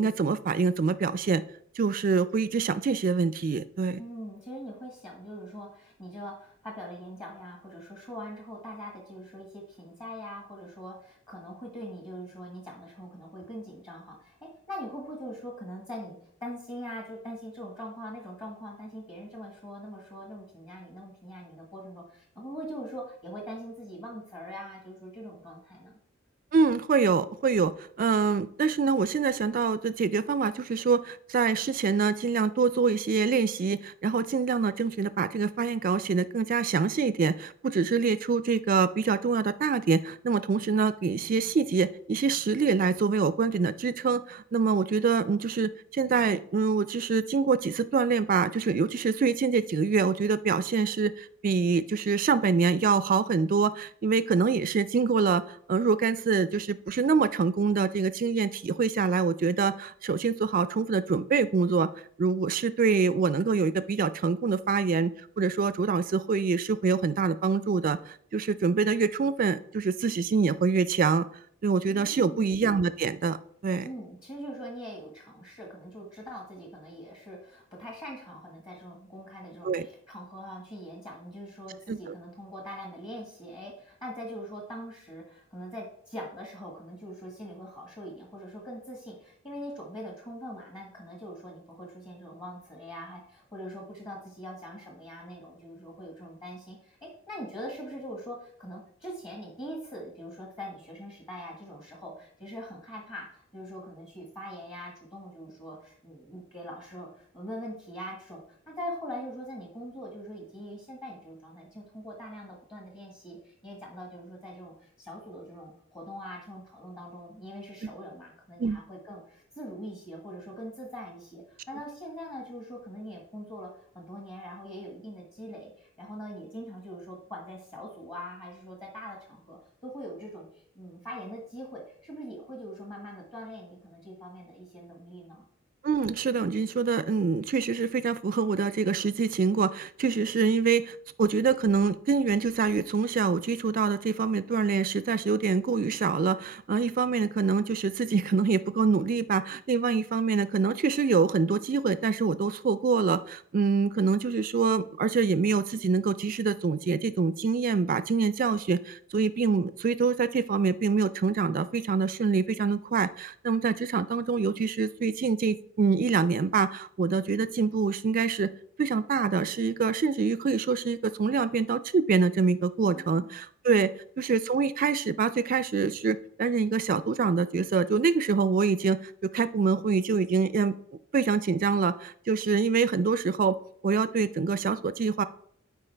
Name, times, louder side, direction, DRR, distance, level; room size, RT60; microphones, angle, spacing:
voice 1, 0.0-1.4 1.8-4.0 26.5-27.7 28.0-55.4 55.7-61.9 62.2-71.2 71.6-73.4 73.6-73.9 79.6-79.9 81.9-82.1 118.6-118.8 135.8-168.5 168.8-180.8 181.1-183.6 183.8-185.2, right 5 dB, 45° right, 15 dB, 0.3 m, -25 dB
voice 2, 4.0-26.0 71.9-72.5 73.8-135.5 172.8-173.4 173.7-174.0, equal, 25° left, -1 dB, 1.6 m, -42 dB
12.0 x 4.7 x 3.3 m, 0.64 s
head